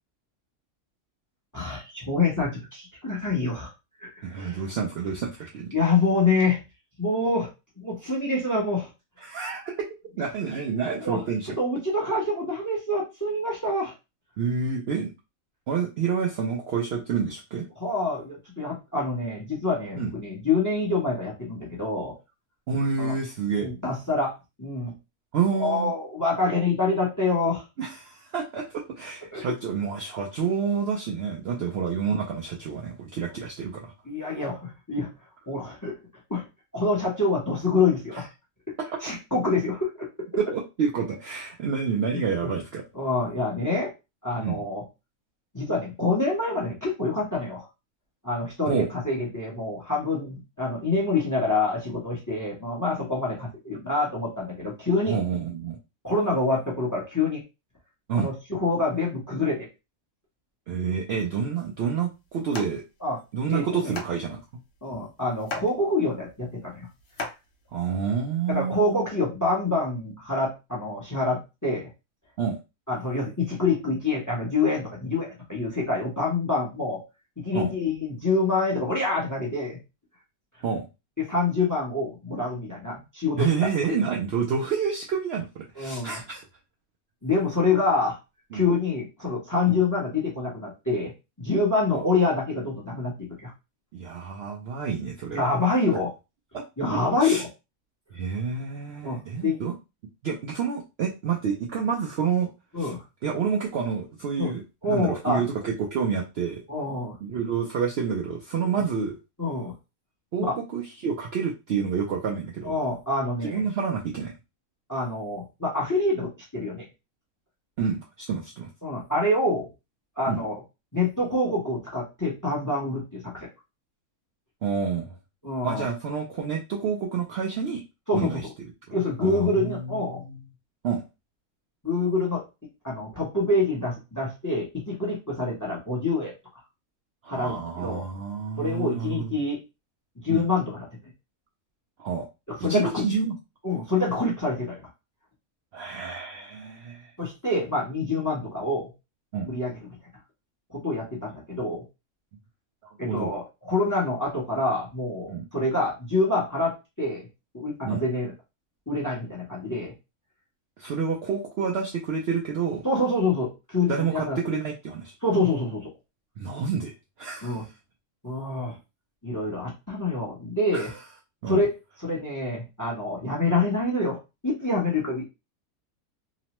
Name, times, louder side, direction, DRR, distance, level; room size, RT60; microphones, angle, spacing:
voice 1, 1.5-3.7 4.0-4.6 5.7-6.6 7.0-7.5 7.8-8.9 11.0-11.2 11.6-13.9 17.8-22.1 23.0-23.1 23.5-24.3 24.6-24.9 25.6-27.6 29.3-29.4 34.1-35.1 35.5-36.0 36.3-36.4 36.7-38.3 39.0-40.1 42.4-42.5 42.9-43.9 44.2-44.8 45.5-47.7 48.2-55.2 56.0-57.4 58.1-59.7 63.0-63.2 63.5-63.9 64.8-66.9 68.5-71.9 72.9-77.0 77.4-79.8 81.2-83.5 85.8-86.2 87.2-88.2 88.5-91.1 91.4-93.5 95.3-96.1 96.8-97.5 99.0-99.6 102.7-103.0 104.4-104.5 104.8-105.4 106.7-107.2 108.7-108.8 109.4-109.7 110.4-110.5 112.6-113.6 114.9-116.9 118.8-119.7 120.2-120.6 120.9-123.5 125.4-125.9 128.1-128.4 128.9-130.2 131.8-132.4 132.8-136.3 137.3-138.0 138.6-139.6 140.2-140.9 142.5-143.0 143.6-144.8 147.2-148.9 149.5-149.7 150.7-151.8 153.0-157.3 157.5-158.3 158.9-159.9 162.8-164.4 165.2-165.9 167.4-167.6 168.2-168.8 169.2-170.9 171.5-171.7 172.0-175.2, left 3 dB, 15° left, -2 dB, 0.7 m, -26 dB
voice 2, 4.2-5.7 9.2-9.9 10.2-11.6 14.4-15.1 15.7-17.7 20.0-20.1 22.7-23.7 25.3-25.9 27.8-33.9 38.1-38.2 40.4-42.8 44.4-44.6 48.6-48.9 55.1-55.8 58.1-58.3 60.7-62.8 63.3-64.4 67.7-69.1 72.4-72.6 77.5-77.7 80.6-80.9 83.4-86.4 88.5-88.6 89.6-89.8 91.9-92.1 93.9-95.5 96.5-96.6 96.9-97.4 98.1-99.8 100.2-102.5 102.8-102.9 103.2-106.6 107.2-109.2 110.3-112.7 113.4-114.3 117.8-118.7 120.3-120.4 124.6-125.2 125.6-127.8 128.1-128.5 129.2-130.4 130.8-131.0 137.2-139.4 140.3-140.4 142.0-142.3 142.7-143.3 145.7-147.1 149.3-149.5 153.0-153.4 155.3-155.4 157.9-158.0 160.8-162.8 163.9-165.1 166.4-167.7 170.7-171.0 171.4-171.7, right 6 dB, 65° right, 0 dB, 0.6 m, -28 dB
sound 1, 61.6-68.1, left 3 dB, 60° left, 0.7 m, -40 dB
2.9 x 2.1 x 2.9 m, 0.26 s
omnidirectional pair, 1.5 m